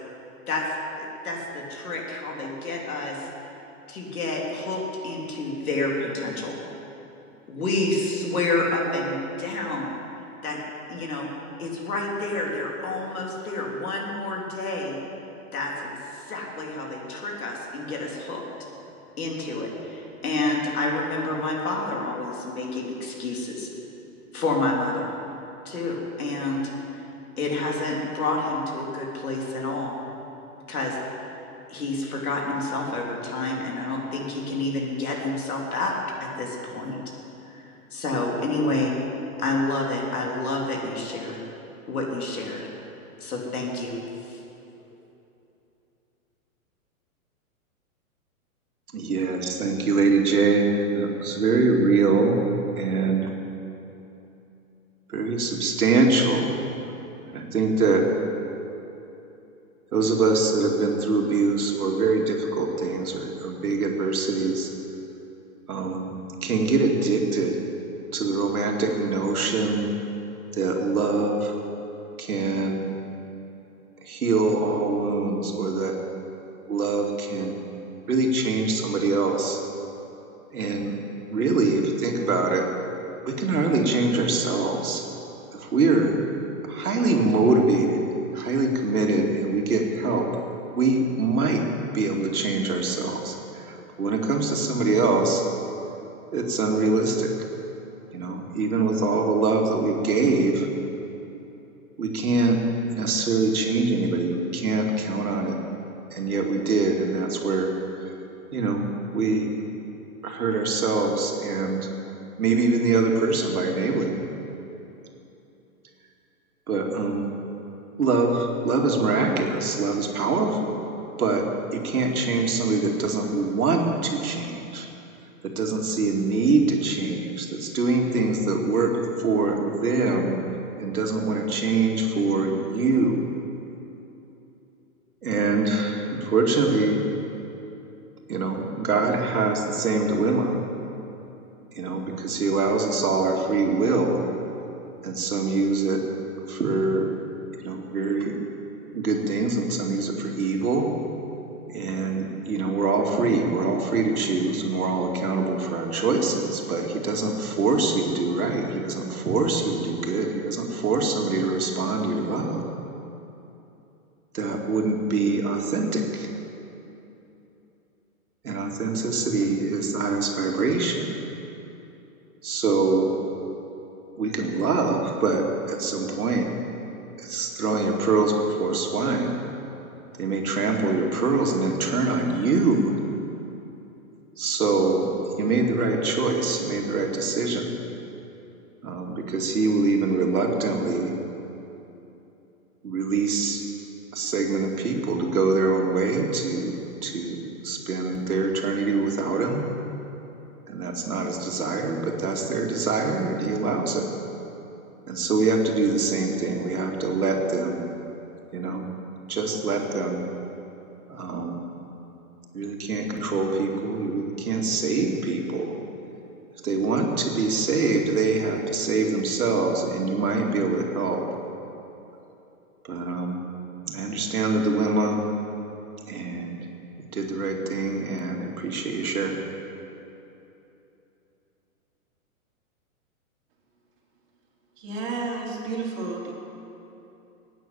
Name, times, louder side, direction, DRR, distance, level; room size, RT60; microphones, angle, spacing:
voice 1, 1.0-3.3 3.9-6.6 7.5-9.9 10.4-10.6 10.9-11.3 11.6-15.0 15.5-18.4 19.2-23.7 24.3-25.1 25.7-27.0 27.4-30.0 30.7-31.0 31.7-37.0 37.4-38.9 39.4-41.4 41.9-42.6 43.2-44.4, left 2 dB, 80° left, -1 dB, 3.6 m, -29 dB
voice 2, 48.9-52.4 52.8-53.3 55.1-56.6 57.3-58.0 59.9-64.7 65.7-66.1 66.4-67.7 68.1-69.9 70.5-71.6 72.2-72.8 74.0-75.9 76.7-77.6 78.1-79.6 80.5-80.9 81.3-82.6 83.3-85.0 85.5-86.1 86.7-88.0 88.3-90.3 90.8-91.6 91.9-95.4 96.3-97.3 98.1-100.7 102.0-102.6 102.9-105.6 106.1-107.7 108.5-109.5 110.2-111.9 112.4-114.2 116.7-117.3 118.0-120.8 121.2-121.4 121.7-124.9 125.6-128.9 129.2-130.4 130.8-133.2 135.2-137.0 138.3-140.6 141.7-144.2 145.0-146.0 146.5-147.1 147.6-148.4 148.9-150.9 151.7-162.6 164.3-166.3 168.4-171.2 172.4-173.1 174.2-175.4 175.7-176.5 177.2-178.3 178.6-179.3 180.2-182.8 184.4-185.1 185.4-187.7 188.8-191.1 192.8-193.6 194.1-196.7 197.0-199.6 200.7-204.0 205.1-207.8 208.5-208.9 209.3-210.2 211.1-211.6 212.5-215.8 216.6-221.2 222.9-223.4 223.8-225.2 226.1-226.6 227.1-229.4, right 3 dB, 80° right, 1 dB, 2.5 m, -24 dB
voice 3, 234.8-236.3, right 3 dB, 40° right, -3 dB, 3.6 m, -31 dB
16.0 x 9.2 x 8.5 m, 2.9 s
hypercardioid pair, 150°, 43 cm